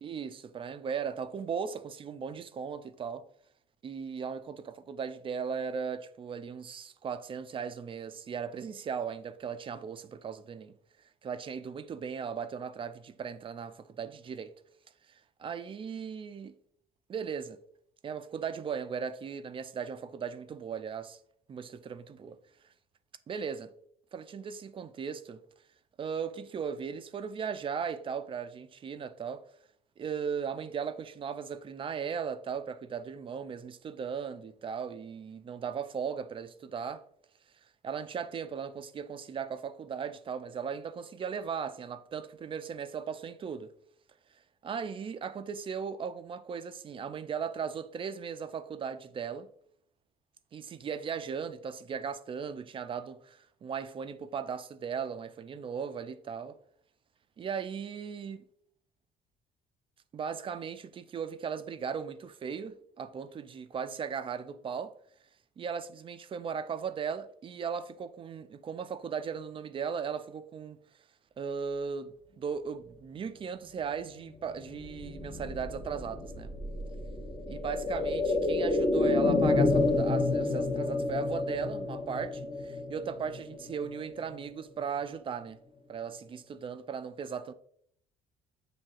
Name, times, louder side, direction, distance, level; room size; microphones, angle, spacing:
voice 1, 0.0-3.2 3.8-10.7 11.2-14.5 15.1-16.5 17.1-17.6 18.0-21.2 21.5-22.4 23.3-23.7 24.1-25.4 26.0-29.4 30.0-37.0 37.8-43.7 44.6-49.5 50.5-56.6 57.4-58.4 60.1-64.9 65.6-70.8 71.4-76.5 77.5-85.6 85.9-87.5, right 6 dB, 30° right, 0.3 m, -37 dB
sound 1, 74.7-84.5 84.8-84.9, left 2 dB, 30° left, 0.8 m, -29 dB
7.3 x 2.7 x 2.4 m
cardioid pair, 110°, 17 cm